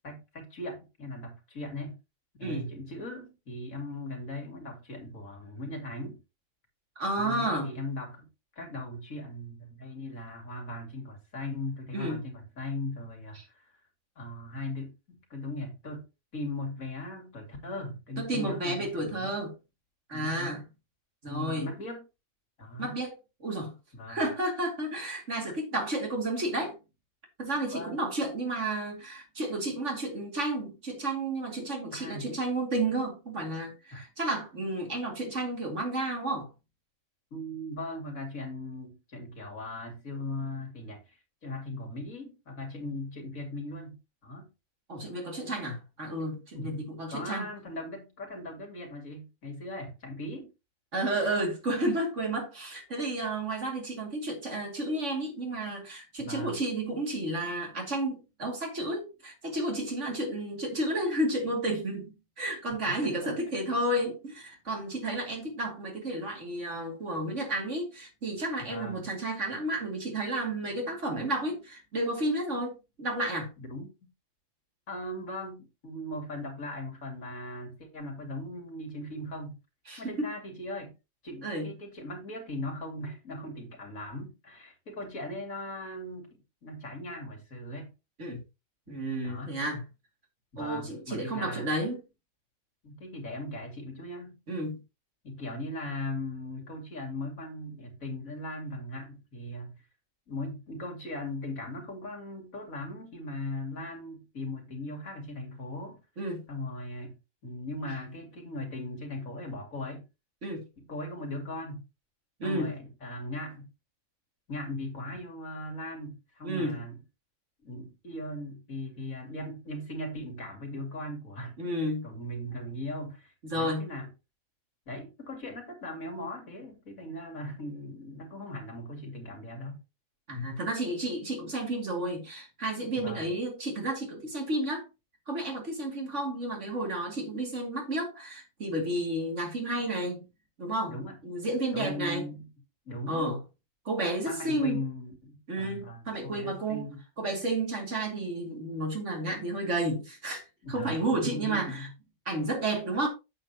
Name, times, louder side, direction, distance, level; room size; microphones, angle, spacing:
voice 1, 0.0-2.0 2.4-6.2 7.2-8.3 8.5-13.7 14.2-16.0 16.3-19.3 20.1-20.6 21.3-22.0 22.6-23.0 23.9-24.2 27.7-28.0 31.9-32.3 33.9-34.0 37.3-44.0 44.2-44.5 46.5-50.5 56.2-56.6 62.8-63.3 68.6-69.0 73.7-74.1 74.9-79.6 80.0-80.9 81.2-87.9 88.9-89.5 90.5-91.7 92.8-94.4 95.2-99.8 100.3-106.0 106.5-107.1 107.4-110.1 110.8-111.8 112.4-113.7 114.5-117.0 117.6-121.5 122.0-124.1 124.9-129.8 133.0-133.3 140.9-141.2 141.7-142.5 142.9-143.3 144.3-147.0 150.6-151.8, left 1 dB, 85° left, 3.2 m, -39 dB
voice 2, 7.0-7.7 11.9-12.2 13.4-13.5 18.2-19.5 20.1-20.6 21.2-21.7 22.8-23.7 24.1-26.8 27.4-36.5 44.9-47.5 50.9-62.1 62.4-73.5 79.9-80.3 81.4-81.7 88.2-88.4 88.9-89.8 90.6-92.0 94.5-94.8 106.2-106.4 110.4-110.7 112.4-112.7 116.4-116.8 121.6-122.1 123.4-123.9 130.3-134.9 135.3-140.3 140.6-142.3 143.1-143.4 143.8-144.8 145.5-146.9 147.2-150.4 150.7-151.9 152.3-153.1, right 1 dB, 60° right, 2.9 m, -32 dB
8.4 x 8.3 x 3.0 m
omnidirectional pair, 1.4 m